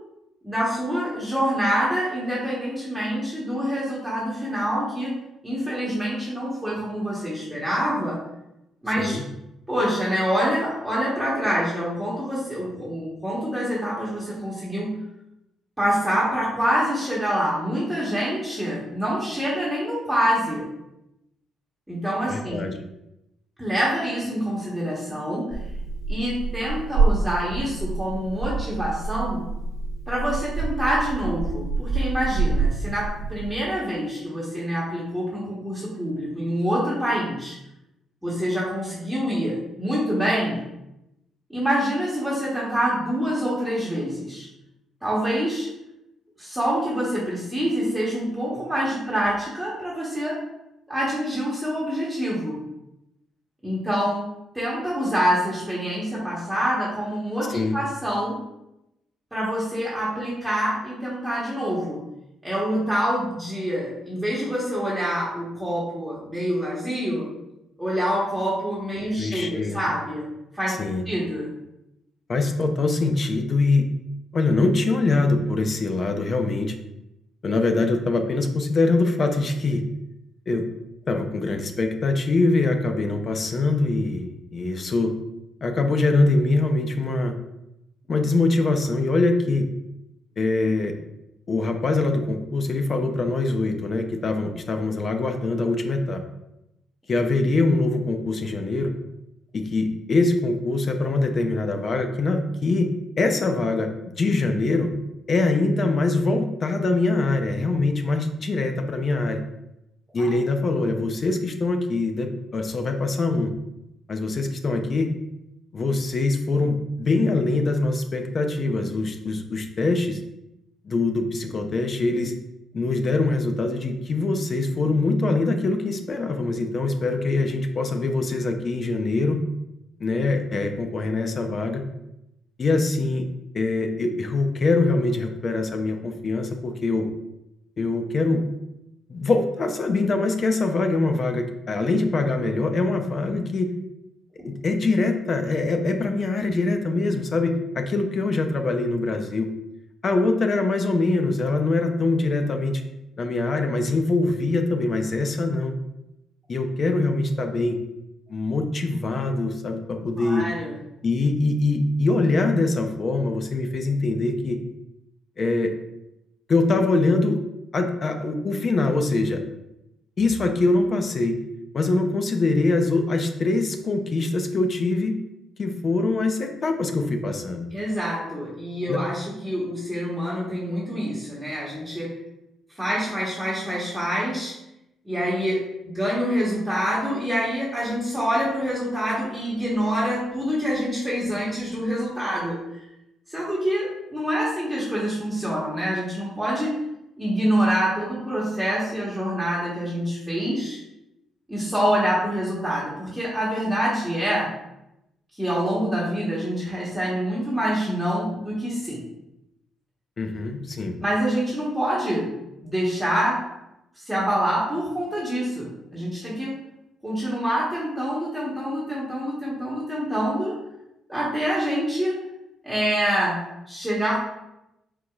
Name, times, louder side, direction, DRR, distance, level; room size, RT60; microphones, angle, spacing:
voice 1, 0.4-5.1 5.4-8.2 8.8-9.2 9.7-15.0 15.8-20.7 21.9-22.6 23.6-25.6 26.1-29.4 30.1-37.6 38.2-40.6 41.5-44.5 45.0-45.7 46.4-50.4 50.9-52.6 53.6-58.4 59.3-62.0 62.4-67.3 67.8-70.3 70.5-70.8 71.1-71.5 110.2-110.3 160.2-160.8 177.7-182.2 182.8-184.5 185.0-192.6 193.3-196.8 197.2-200.8 201.5-204.5 205.4-209.0 211.0-212.3 212.6-213.4 214.0-216.6 217.0-220.6 221.1-222.2 222.6-223.4 223.7-224.2, equal, 5° right, -7 dB, 1.1 m, -26 dB
voice 2, 22.3-22.7 57.5-57.8 69.2-69.8 70.7-71.0 72.3-73.9 74.3-76.7 77.4-79.8 80.5-80.6 81.1-85.1 85.6-87.4 88.1-89.7 90.4-90.9 91.5-96.2 97.1-98.9 99.5-102.9 103.2-103.9 104.2-104.9 105.3-109.4 110.1-113.5 114.1-115.1 115.7-120.2 120.8-122.3 122.7-129.4 130.0-131.8 132.6-133.3 133.5-137.1 137.8-138.4 139.1-143.7 144.4-149.5 150.0-152.8 153.2-155.7 156.5-157.8 158.3-160.5 161.0-164.6 165.4-165.7 166.5-167.4 167.7-169.4 170.2-171.4 171.7-175.2 175.6-177.7 178.9-179.0 210.2-211.0, left 3 dB, 45° left, 5 dB, 0.6 m, -23 dB
sound 1, 25.5-33.5, right 3 dB, 55° right, 0.8 m, -26 dB
4.7 x 3.9 x 2.3 m, 0.88 s
cardioid pair, 90°, 0 cm